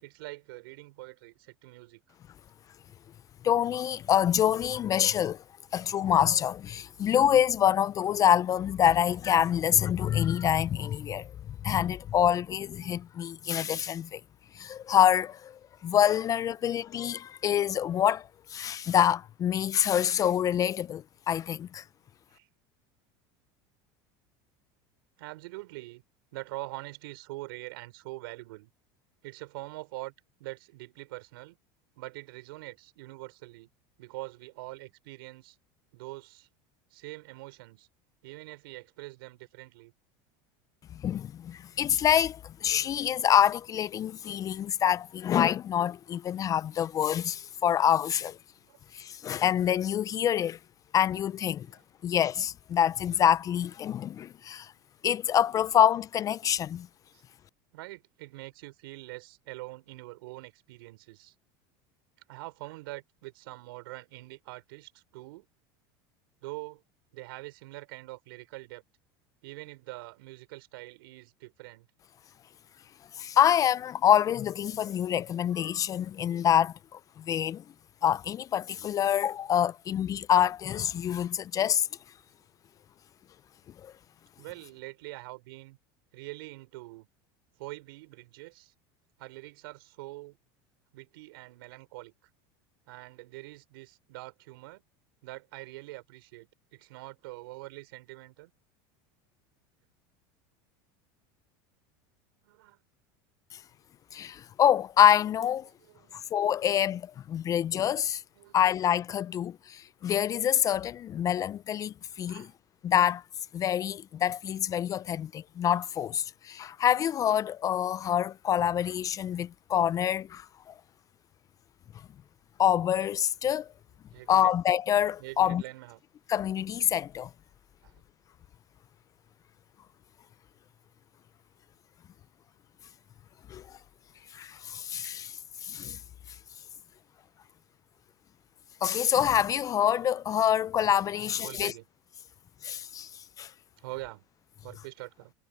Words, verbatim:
It's like uh, reading poetry set to music. Tony uh, Joni Mitchell, a true master. Blue is one of those albums that I can listen to anytime, anywhere, and it always hit me in a different way. Her vulnerability is what that makes her so relatable, I think. Absolutely. That raw honesty is so rare and so valuable. It's a form of art that's deeply personal, but it resonates universally because we all experience those same emotions, even if we express them differently. It's like she is articulating feelings that we might not even have the words for ourselves. And then you hear it and you think, yes, that's exactly it. It's a profound connection. Right? It makes you feel less alone in your own experiences. I have found that with some modern indie artists too, though they have a similar kind of lyrical depth, even if the musical style is different. I am always looking for new recommendation in that vein. Uh, any particular uh, indie artist you would suggest? Well, lately I have been really into Phoebe Bridges. Her lyrics are so witty and melancholic, and there is this dark humor that I really appreciate. It's not uh, overly sentimental. Oh, I know Phoebe Bridges. I like her too. There is a certain melancholic feel that's very that feels very authentic, not forced. Have you heard uh, her collaboration with Connor Oberst, एक a minute Better एक minute Object line में हाँ. Community Center? Okay, so have you heard her collaboration बोल के with? आगे हो गया. Work भी स्टार्ट करो.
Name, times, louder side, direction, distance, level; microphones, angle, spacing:
voice 1, 0.0-2.0 9.6-9.7 16.6-16.8 22.3-22.5 25.2-26.0 26.3-28.7 29.2-30.1 30.4-31.6 31.9-33.7 34.0-35.6 35.9-36.5 36.9-37.9 38.2-39.9 42.9-43.0 48.6-48.8 51.6-51.8 57.1-57.2 57.7-61.3 62.3-65.5 66.4-66.8 67.1-68.8 69.4-71.9 84.4-85.8 86.1-87.1 87.6-88.7 89.2-90.4 90.9-92.1 92.9-94.8 95.2-96.5 96.7-98.5 102.4-102.8 105.8-106.1 108.4-108.6 112.2-112.5 124.1-124.5 125.2-126.0 127.8-128.0 141.2-141.9 143.8-144.3 144.6-145.3, right 21 dB, 85° right, 5.4 m, -44 dB
voice 2, 3.4-5.4 5.7-14.2 14.5-21.8 40.9-48.4 48.9-50.6 50.9-51.7 52.0-54.7 55.0-56.9 73.2-77.6 78.0-81.9 83.8-83.9 103.5-103.6 104.1-105.7 106.1-108.2 108.5-112.5 112.8-113.2 113.5-120.5 122.6-123.7 124.3-125.6 126.3-127.3 133.5-133.6 134.3-136.0 138.8-141.7 142.6-143.1 143.4-143.5, left 10 dB, 30° left, 0.3 m, -26 dB
supercardioid pair, 125°, 12 cm